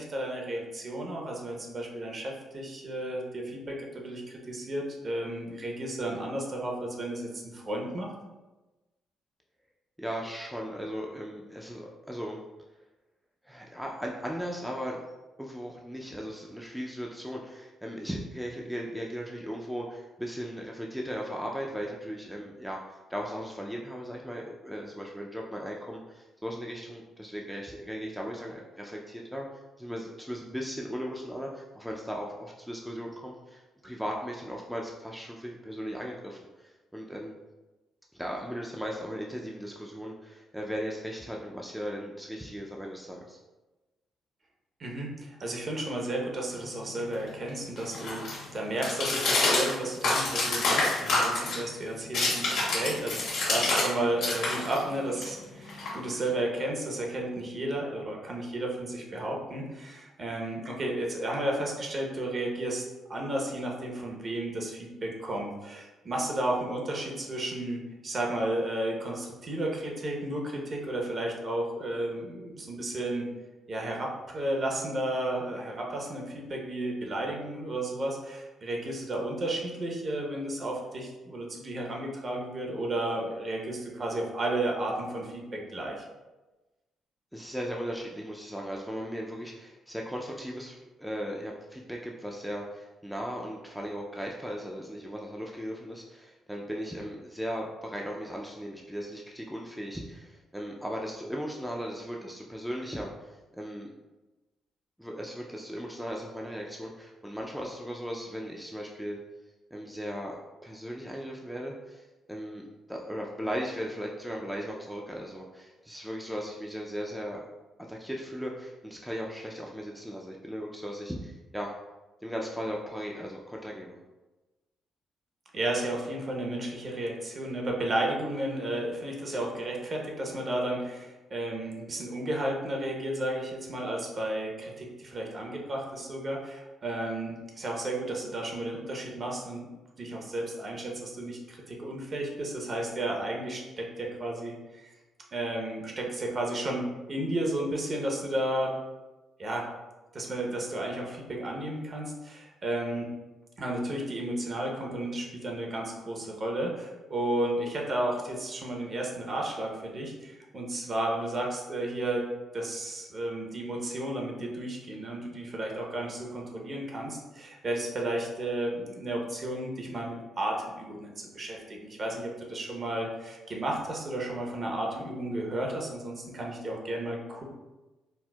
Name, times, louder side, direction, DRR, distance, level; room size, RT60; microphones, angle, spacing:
voice 1, 0.0-8.1 44.8-62.8 63.1-73.3 73.7-86.1 125.5-139.7 140.0-144.9 145.3-148.8 149.4-149.7 150.1-153.1 153.6-162.2 162.5-177.4, right 1 dB, 40° right, 0 dB, 0.7 m, -33 dB
voice 2, 10.0-12.4 13.4-15.0 15.4-37.3 38.1-43.4 87.3-103.9 105.0-109.2 109.7-117.4 117.9-121.7 122.2-123.9, equal, ahead, -2 dB, 0.3 m, -37 dB
sound 1, 46.5-53.9 54.2-56.4, left 2 dB, 80° left, 1.0 m, -29 dB
4.3 x 2.0 x 2.2 m, 1.1 s
cardioid pair, 90°, 0 cm